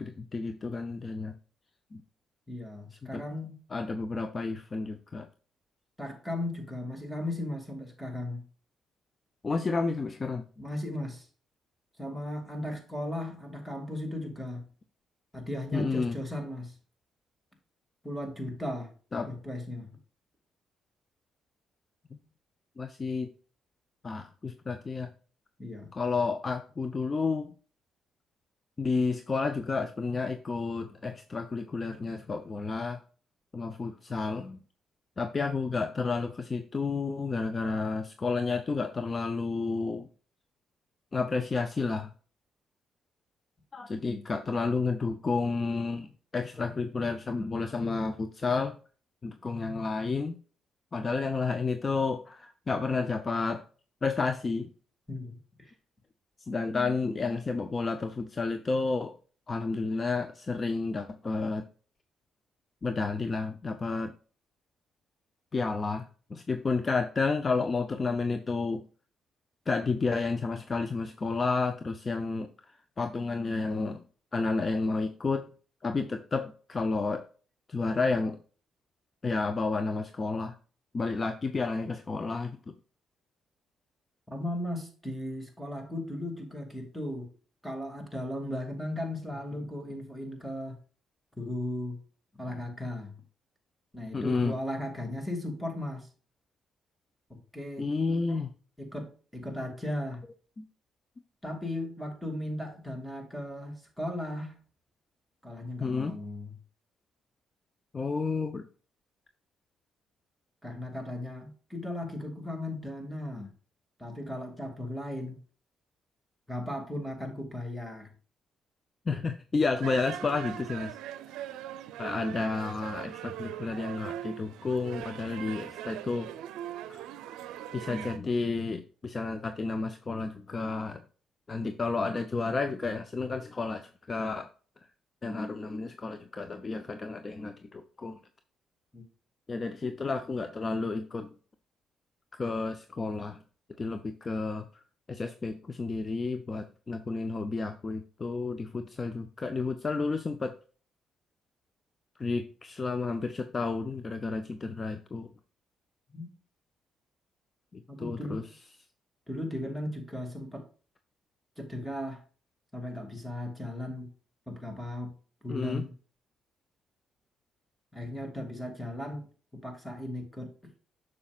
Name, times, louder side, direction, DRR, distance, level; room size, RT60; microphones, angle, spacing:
voice 1, 0.0-1.3 1.9-2.0 3.1-3.2 3.7-5.3 9.4-10.5 15.7-16.1 19.1-19.3 22.1-22.2 22.8-23.3 24.0-25.1 25.9-27.5 28.8-33.0 33.5-34.6 35.2-40.1 41.1-42.1 43.7-48.8 49.2-50.4 50.9-53.6 54.0-54.7 56.4-59.1 59.5-61.6 62.8-64.1 65.5-68.8 69.7-72.5 73.0-74.0 74.3-75.5 75.8-77.2 77.7-78.4 79.2-80.5 80.9-82.7 94.1-94.5 97.8-98.5 100.6-100.7 105.8-106.1 107.9-108.7 119.1-121.0 122.0-126.3 126.9-127.0 127.7-131.0 131.5-134.5 135.2-138.2 139.5-141.3 142.3-143.4 143.8-144.6 145.1-150.5 152.2-155.3 157.7-158.4 165.5-165.8, left 4 dB, 35° left, 9 dB, 0.6 m, -31 dB
voice 2, 2.5-3.6 6.0-8.4 10.6-11.3 12.0-14.6 15.3-16.7 18.0-18.9 19.3-19.9 25.6-25.9 55.1-55.7 84.3-87.3 87.6-90.8 91.4-92.0 92.4-93.1 93.9-96.1 97.3-97.9 98.8-100.2 101.4-104.6 105.4-106.5 110.6-113.5 114.0-115.4 116.5-118.1 138.9-139.0 156.1-156.3 157.9-158.5 159.3-160.7 161.6-162.2 162.7-164.1 164.5-165.1 165.4-165.9 167.9-169.2 169.5-170.5, left 1 dB, 5° left, 4 dB, 2.2 m, -36 dB
sound 1, 119.8-128.2, right 11 dB, 90° right, 0.5 m, -40 dB
7.1 x 6.3 x 2.4 m, 0.39 s
cardioid pair, 75°, 0 cm